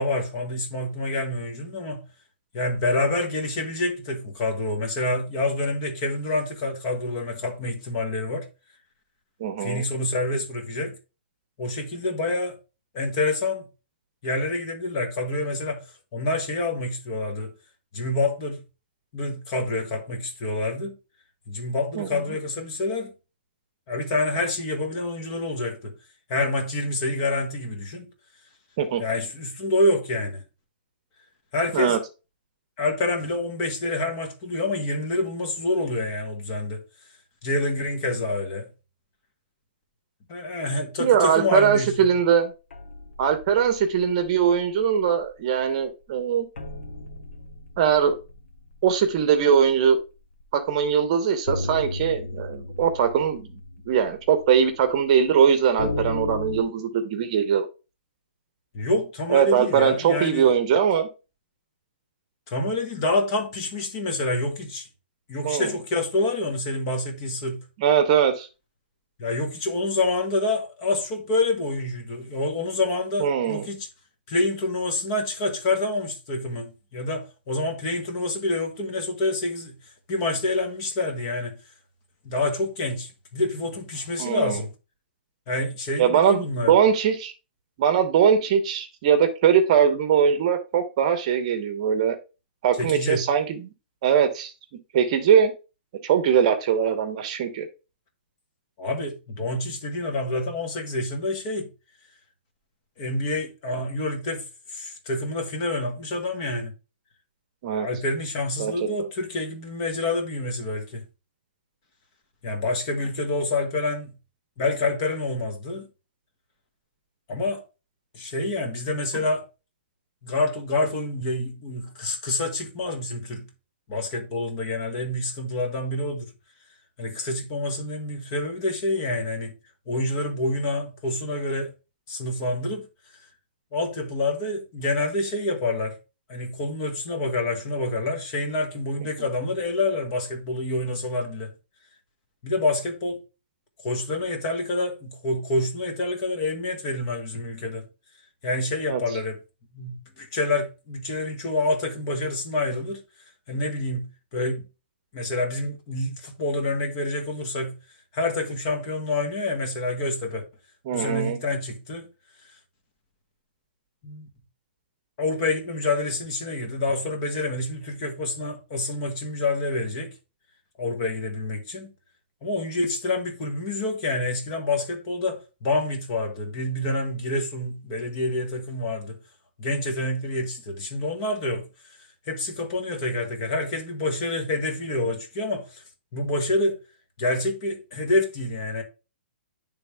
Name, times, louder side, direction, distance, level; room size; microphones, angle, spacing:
voice 1, 0.0-2.0 2.5-8.5 9.6-10.9 11.6-12.5 12.9-13.7 14.2-15.8 16.1-17.5 17.9-18.6 19.1-20.9 21.5-23.1 23.9-25.9 26.3-28.0 29.0-30.4 31.5-32.0 32.8-36.8 37.4-38.7 40.3-42.1 58.7-60.5 62.5-64.9 65.3-67.6 69.2-73.9 74.3-79.8 80.1-81.6 82.2-84.7 85.5-86.7 92.8-93.3 98.8-101.7 103.0-104.4 104.7-106.7 107.7-111.0 112.4-114.1 114.6-115.9 117.3-117.6 118.1-119.4 120.2-123.5 123.9-126.3 127.0-129.5 129.9-131.7 132.1-132.9 133.7-136.0 136.3-141.5 142.4-143.2 143.8-147.8 148.4-149.4 149.7-153.0 153.5-154.1 154.3-154.6 155.1-157.7 158.1-160.4 160.9-162.1 164.0-164.3 165.2-170.1 170.8-171.9 172.4-179.2 179.6-181.6 182.3-185.8 186.1-186.8 187.2-188.8, left 2 dB, 30° left, 1.5 m, -27 dB
voice 2, 9.4-9.8 21.9-22.2 28.8-29.0 31.7-32.0 41.0-42.5 43.2-46.5 47.8-48.2 48.8-50.0 50.5-53.6 53.9-57.7 59.3-61.1 65.4-65.7 67.8-68.5 73.2-73.6 84.2-84.6 86.0-87.3 87.8-92.2 92.6-93.6 94.0-94.5 94.9-95.5 96.0-97.7 107.6-107.9 108.6-109.1 148.9-149.0 160.9-161.4, right 8 dB, 35° right, 0.9 m, -21 dB
sound 1, 42.7-44.6 45.0-45.3 45.6-45.7 46.6-50.4 50.8-50.9 51.5-56.6, left 2 dB, 75° left, 1.2 m, -35 dB
9.8 x 3.5 x 3.4 m
hypercardioid pair, 160°, 6 cm